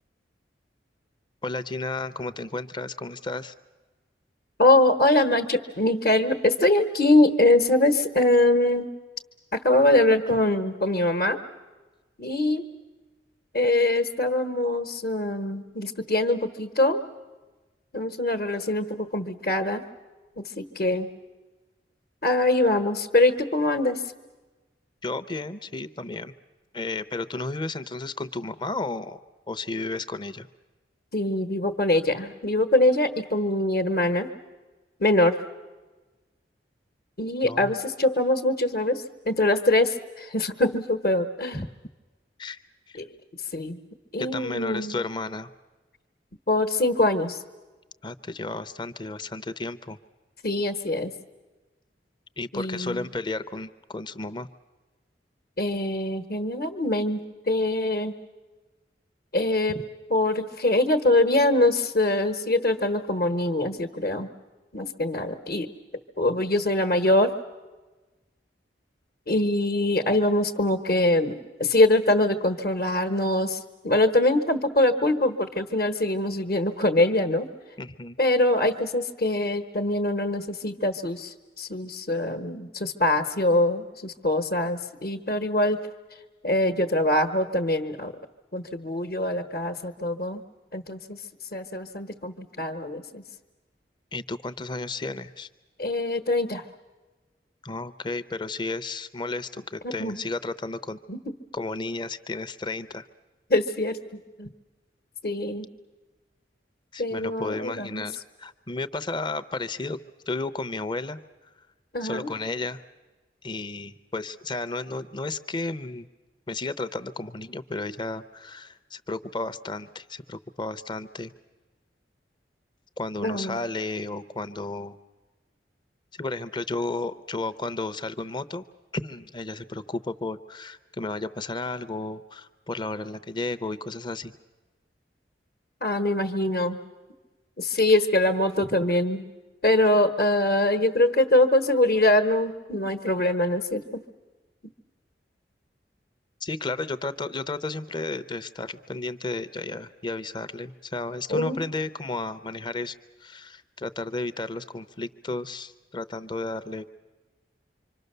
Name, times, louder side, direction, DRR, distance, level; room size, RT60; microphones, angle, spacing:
voice 1, 1.4-3.5 25.0-26.3 26.7-30.5 37.4-37.7 41.5-41.7 42.4-42.6 42.9-43.0 44.2-45.5 48.0-50.0 52.4-54.5 59.7-59.8 77.8-78.2 94.1-95.5 97.6-101.0 101.5-103.1 106.9-110.0 110.3-111.2 112.0-112.8 113.4-116.1 116.5-121.3 123.0-125.0 126.2-128.6 128.9-134.3 146.4-156.9, left 3 dB, 25° left, 13 dB, 0.7 m, -33 dB
voice 2, 4.6-8.9 9.5-11.4 12.2-12.7 13.5-17.0 17.9-19.8 20.4-21.1 22.2-24.0 31.1-34.3 35.0-35.4 37.2-41.6 42.9-43.1 43.5-43.8 44.1-45.0 46.5-47.4 50.4-51.1 52.5-53.0 55.6-58.1 59.3-59.8 60.1-64.3 64.7-65.7 66.2-67.3 69.3-77.5 78.2-85.8 86.4-88.1 88.5-90.4 90.7-91.2 91.5-93.2 95.8-96.6 99.8-100.2 101.1-101.3 103.5-104.5 105.2-105.7 107.0-108.0 111.9-112.3 123.2-123.6 135.8-136.8 137.6-139.2 139.6-144.0 151.3-151.6, left 1 dB, 55° left, 5 dB, 1.2 m, -23 dB
26.0 x 25.0 x 6.7 m, 1.2 s
head